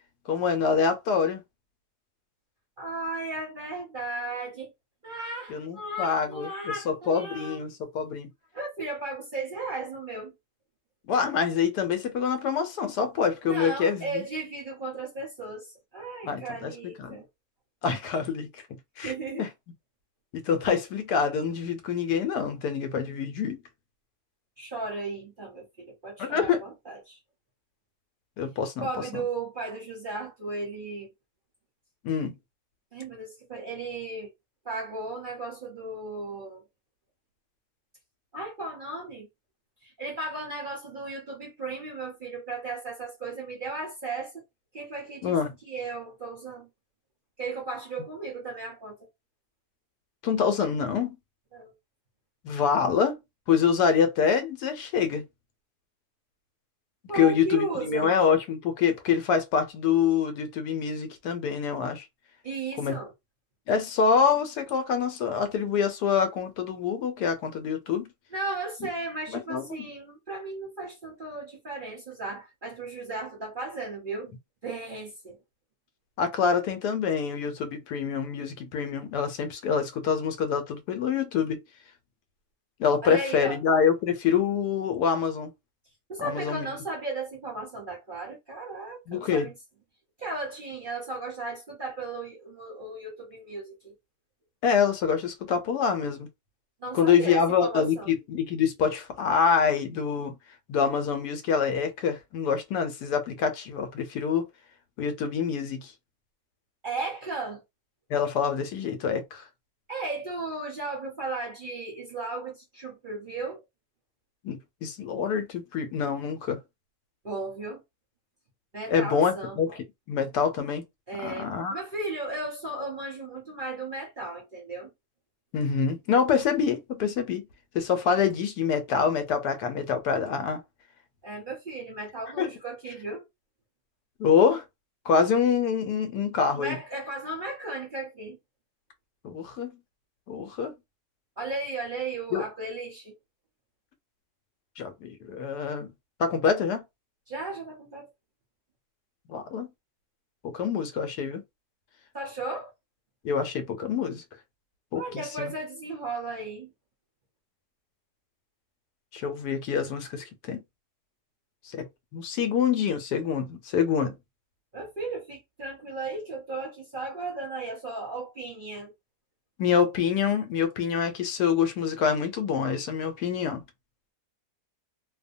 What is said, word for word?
Como é no aleatório. Ai, é verdade. Ah, eu não pago, eu sou pobrinho, eu sou pobrinho. Meu filho, eu pago seis reais no meu. Ué, mas aí também você pegou na promoção, só pode, porque não, o meu aqui é vinte. Eu divido com outras pessoas. Ai, ah, então tá explicado. Ai, Calica. Então tá explicado, eu não divido com ninguém não, não tem ninguém pra dividir. Chora aí então, meu filho, pode chorar à vontade. Eu posso não, posso não. O pobre do pai do José Arthur, ele... Hum. Ai, meu Deus, que foi? Ele pagou o negócio do... Ai, qual o nome? Ele pagou o negócio do YouTube Premium, meu filho, pra ter acesso às coisas, me deu acesso. Quem foi que disse ah. que eu tô usando? Que ele compartilhou comigo também a conta. Tu não tá usando, não? Não. Vala? Pois eu usaria até dizer chega. Porque o YouTube Premium é ótimo, porque, porque ele faz parte do, do YouTube Music também, né, eu acho. Isso. Como é? É só você colocar na sua, atribuir a sua conta do Google, que é a conta do YouTube. Não, eu sei, mas, mas tipo não. assim, pra mim não faz tanta diferença usar. Mas pro José Arthur tá fazendo, viu? Pense. A Clara tem também o YouTube Premium, Music Premium. Ela sempre ela escuta as músicas dela tudo pelo YouTube. Ela Olha prefere. Aí, ah, eu prefiro o, o Amazon. Você sabe que eu não sabia dessa informação da Clara? Caraca. Do quê? Que ela tinha, ela só gostava de escutar pelo o, o YouTube Music. É, ela só gosta de escutar por lá mesmo. Não Quando eu enviava a link, link do Spotify, do, do Amazon Music, ela é eca. Não gosto nada desses aplicativos. Eu prefiro o YouTube Music. Eca? Ela falava desse jeito, eca. É, e tu já ouviu falar de Slaughter to Preview? Slaughter to Preview? Não, nunca. Bom, viu? Metal, é bom, é bom que metal também? É. Ah. Meu filho, eu, sou, eu manjo muito mais do metal, entendeu? Uhum. Não, eu percebi, eu percebi. Você só fala disso, de metal, metal pra cá, metal pra lá. É, meu filho, metalúrgico aqui, viu? Ô, oh, quase um, um, um carro aí. É, é quase uma mecânica aqui. Porra, porra. Olha aí, olha aí o, a playlist. Já vi. Uh, tá completa já? Já, já tá completa. Fala. Pouca música, eu achei, viu? Você achou? Eu achei pouca música. Ah, depois eu desenrolo aí. Deixa eu ver aqui as músicas que tem. Um segundinho, segundo, segundo. Meu filho, fique tranquilo aí que eu tô aqui só aguardando aí a sua opinião. Minha opinião, minha opinião é que seu gosto musical é muito bom. Essa é a minha opinião.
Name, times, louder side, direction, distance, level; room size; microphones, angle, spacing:
voice 1, 0.3-1.4 5.5-8.3 11.1-14.2 16.2-16.7 17.0-17.2 17.8-18.5 19.0-19.1 19.4-19.5 20.3-23.6 26.2-26.6 28.4-28.9 29.1-29.2 32.0-32.3 45.2-45.6 50.2-51.2 52.4-53.2 53.5-55.2 57.1-62.0 62.8-63.0 63.7-68.1 68.8-68.9 69.3-69.9 76.2-81.6 82.8-85.5 86.2-86.7 89.1-89.5 94.6-96.3 96.9-100.4 100.7-104.5 105.0-105.9 108.1-109.4 114.4-116.6 118.9-120.8 121.2-121.8 125.5-127.4 127.7-130.6 132.4-132.5 134.2-134.6 135.1-136.8 139.2-139.7 140.3-140.7 142.3-142.4 144.8-145.9 146.2-146.8 149.3-149.7 150.4-151.4 153.2-154.2 154.9-155.5 159.1-160.6 161.6-164.2 169.6-173.6, left 6 dB, 85° left, 1.2 m, -26 dB
voice 2, 2.8-4.7 5.0-7.6 8.5-10.3 13.4-17.2 19.0-19.5 24.6-27.2 28.8-31.1 32.9-34.3 34.6-36.6 38.3-39.3 39.8-44.4 44.7-45.4 45.6-46.7 47.4-48.9 51.5-51.7 57.1-58.1 62.4-63.1 68.3-74.3 74.6-75.4 83.0-83.6 86.1-89.5 90.2-93.9 96.8-98.1 106.8-107.6 109.9-113.6 117.2-117.8 118.7-119.6 121.1-124.9 131.2-133.2 136.6-138.4 141.4-143.1 147.3-148.1 152.1-152.7 154.9-156.7 164.7-168.9, right 3 dB, 45° right, 0.7 m, -35 dB
2.7 x 2.1 x 2.5 m
omnidirectional pair, 1.7 m